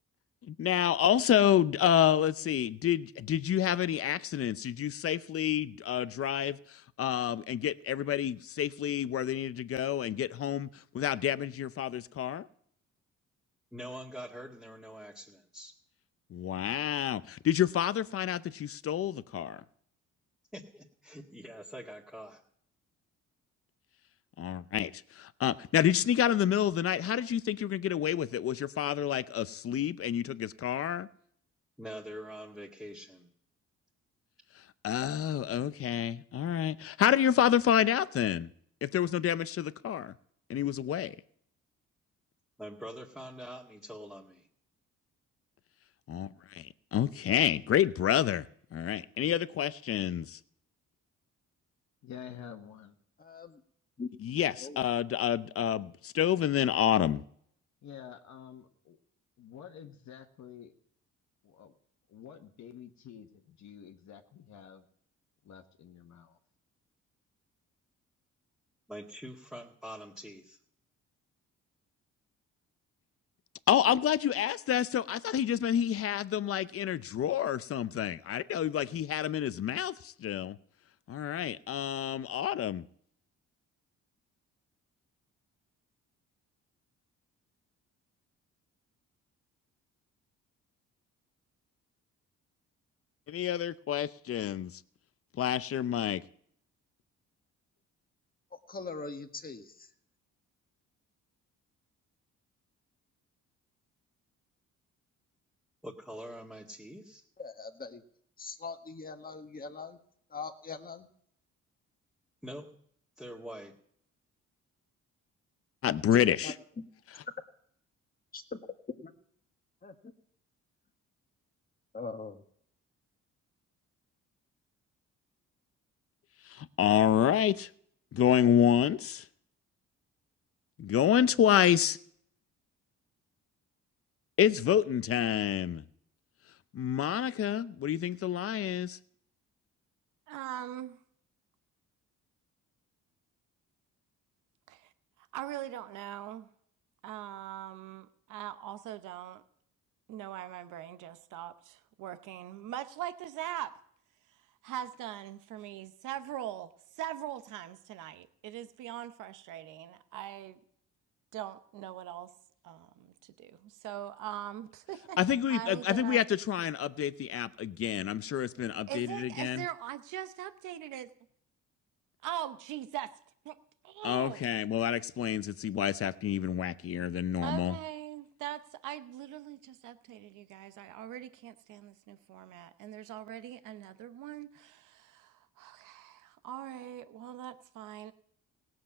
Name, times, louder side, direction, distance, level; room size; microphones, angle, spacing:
voice 1, 0.5-6.6 7.0-10.7 10.9-12.5 16.3-19.6 24.4-24.9 25.2-31.1 34.8-38.5 38.8-40.1 40.5-41.2 46.1-48.5 48.7-50.4 54.2-57.2 73.7-80.6 81.1-82.8 93.3-94.7 95.4-96.2 115.8-116.5 126.5-127.7 128.1-129.2 130.8-132.0 134.4-135.8 136.7-139.0 165.2-169.6 174.0-177.8, left 10 dB, 50° left, 0.7 m, -28 dB
voice 2, 13.7-15.7 20.5-22.4 31.8-33.3 42.6-44.5 68.9-70.6 105.8-107.2 112.4-112.7 113.2-113.7, equal, ahead, 1.8 m, -45 dB
voice 3, 52.0-53.0 57.8-59.0 59.4-60.7 61.4-61.7 62.1-64.9 65.4-66.4, left 8 dB, 65° left, 1.3 m, -49 dB
voice 4, 53.2-53.6 54.0-54.1 54.6-54.8 98.5-99.9 107.4-108.0 108.4-110.0 110.3-111.1 116.1-116.8 118.3-118.6 118.9-119.1 119.8-120.1 121.9-122.4, left 4 dB, 30° left, 1.6 m, -41 dB
voice 5, 140.3-141.0 144.7-144.9 145.3-146.5 147.0-149.4 150.1-153.7 154.6-160.6 161.3-162.3 162.6-165.2 165.5-166.2 168.9-171.1 172.2-173.1 173.4-173.6 173.8-174.4 177.4-188.1, right 12 dB, 90° right, 0.8 m, -41 dB
17.5 x 7.7 x 8.7 m
cardioid pair, 90°, 30 cm